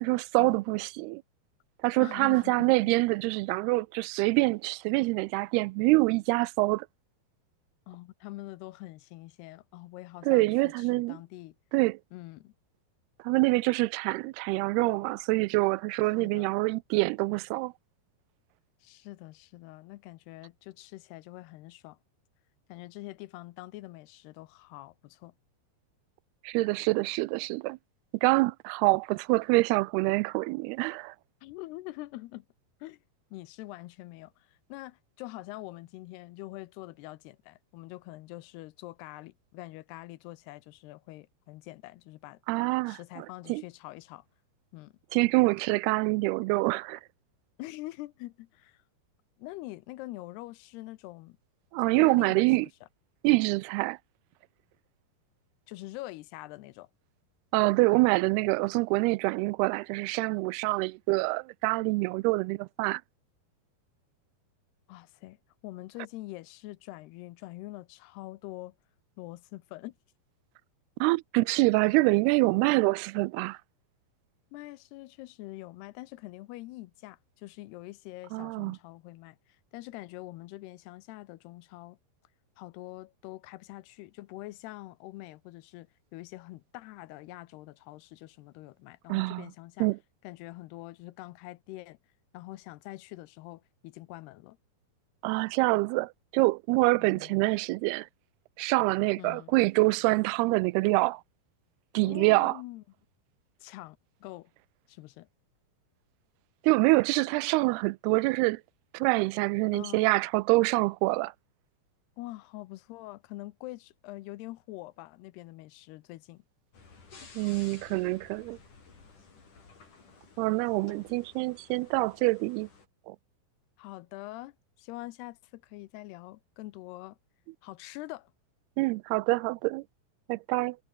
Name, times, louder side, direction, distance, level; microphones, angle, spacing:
voice 1, 0.0-1.2 1.8-6.9 10.3-11.2 11.7-12.0 13.2-17.7 26.4-27.8 28.2-31.1 42.5-43.6 45.1-47.0 51.7-52.7 53.2-54.0 57.5-63.0 71.0-73.6 78.3-78.8 89.1-89.4 89.8-90.0 95.2-98.1 98.6-101.2 101.9-102.6 106.6-108.6 108.9-111.3 117.4-118.6 120.4-122.7 123.1-123.2 128.8-129.8 130.3-130.8, right 23 dB, 85° right, 2.5 m, -26 dB
voice 2, 2.0-2.9 7.9-11.6 12.1-12.5 16.2-16.5 18.8-22.0 22.7-25.3 31.4-32.5 32.8-33.0 33.3-42.4 42.9-44.3 44.7-44.9 47.6-48.8 49.4-51.4 51.9-52.5 55.7-56.9 64.9-65.4 65.6-68.7 69.2-70.0 74.5-82.0 82.6-89.9 90.2-92.0 92.3-94.6 97.0-97.4 99.2-99.5 102.0-102.8 103.6-104.5 104.9-105.3 109.7-110.1 112.2-116.4 123.8-127.2 127.6-128.3, left 18 dB, 90° left, 2.9 m, -44 dB
sound 1, 116.7-122.9, left 4 dB, 50° left, 7.3 m, -54 dB
omnidirectional pair, 4.5 m